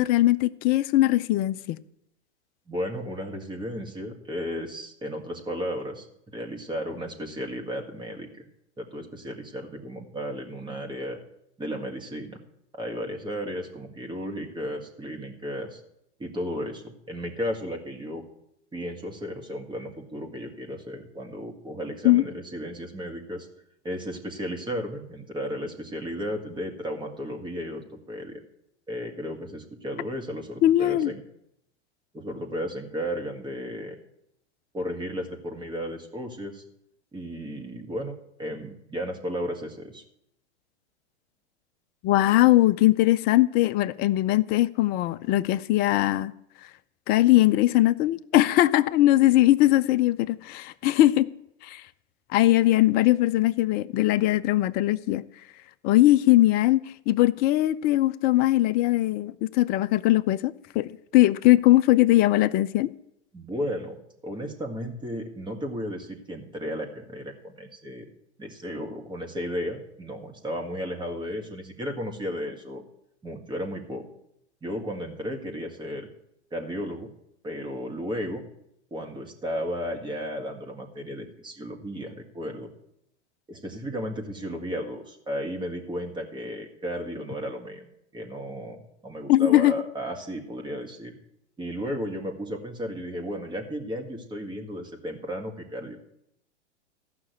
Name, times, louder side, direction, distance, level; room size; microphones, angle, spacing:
voice 1, 0.0-1.8 22.0-22.2 30.6-31.1 42.0-46.3 47.1-51.3 51.6-51.8 52.3-55.2 55.8-62.9 89.3-89.7, left 15 dB, 30° left, 0.4 m, -20 dB
voice 2, 2.7-6.1 6.3-8.4 8.8-11.2 11.6-12.4 12.7-15.8 16.2-18.2 18.7-23.5 23.8-28.4 28.9-31.2 32.1-34.0 34.7-36.6 37.1-40.0 63.3-68.1 68.4-72.8 73.2-74.1 74.6-76.1 76.5-77.1 77.4-78.4 78.9-82.7 83.5-87.9 88.1-91.2 91.6-96.0, equal, 15° right, 1.9 m, -34 dB
14.0 x 6.0 x 8.2 m
hypercardioid pair, 110°, 35 cm